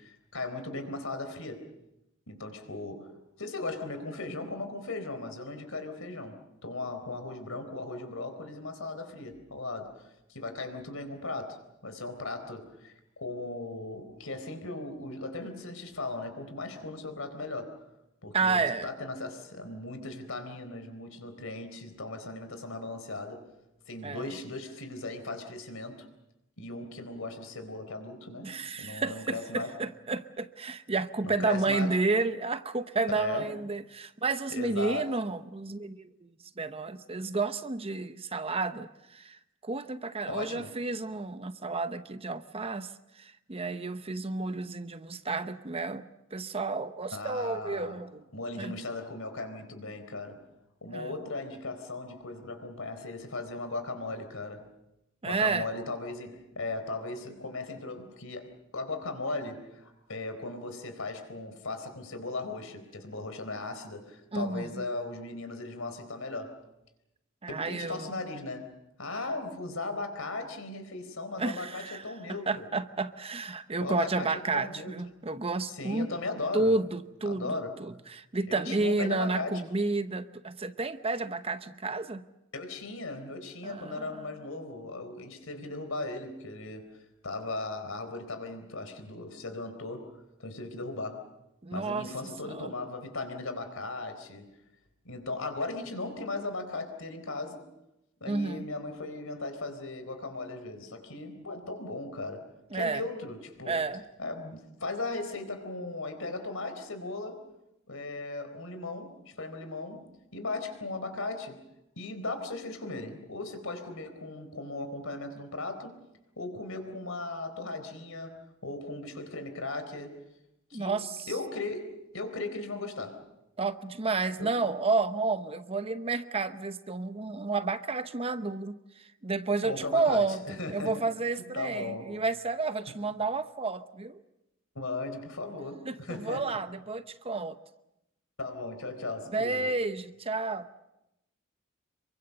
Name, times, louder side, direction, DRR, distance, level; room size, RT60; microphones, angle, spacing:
voice 1, 0.0-1.7 2.3-17.8 18.2-23.5 23.9-26.1 26.6-29.8 31.2-32.0 33.1-33.6 34.5-35.1 40.3-40.8 47.1-48.1 48.3-50.5 50.8-54.7 55.2-66.6 67.5-72.7 73.8-75.0 75.7-76.8 77.3-77.8 78.5-79.6 82.5-87.0 87.2-90.1 90.4-91.3 91.7-94.5 95.0-97.7 98.2-102.5 102.7-103.8 104.2-107.4 107.9-111.6 112.0-116.0 116.4-120.2 120.7-123.3 124.4-124.6 129.6-131.0 131.4-132.2 132.9-133.0 134.7-136.6 138.4-139.7, left 2 dB, 70° left, 8 dB, 4.2 m, -37 dB
voice 2, 18.3-18.9 24.0-24.3 28.4-36.3 36.6-42.9 43.2-48.2 48.6-48.8 50.9-51.1 55.2-55.6 64.3-64.7 67.4-68.1 71.4-72.0 72.5-76.1 76.5-82.2 83.6-84.2 91.6-92.1 92.4-92.7 98.3-98.7 102.7-103.0 103.7-104.0 120.7-121.3 123.6-134.2 135.9-137.6 139.3-140.7, right 3 dB, 30° right, 11 dB, 0.9 m, -31 dB
27.5 x 23.5 x 6.8 m, 0.88 s
head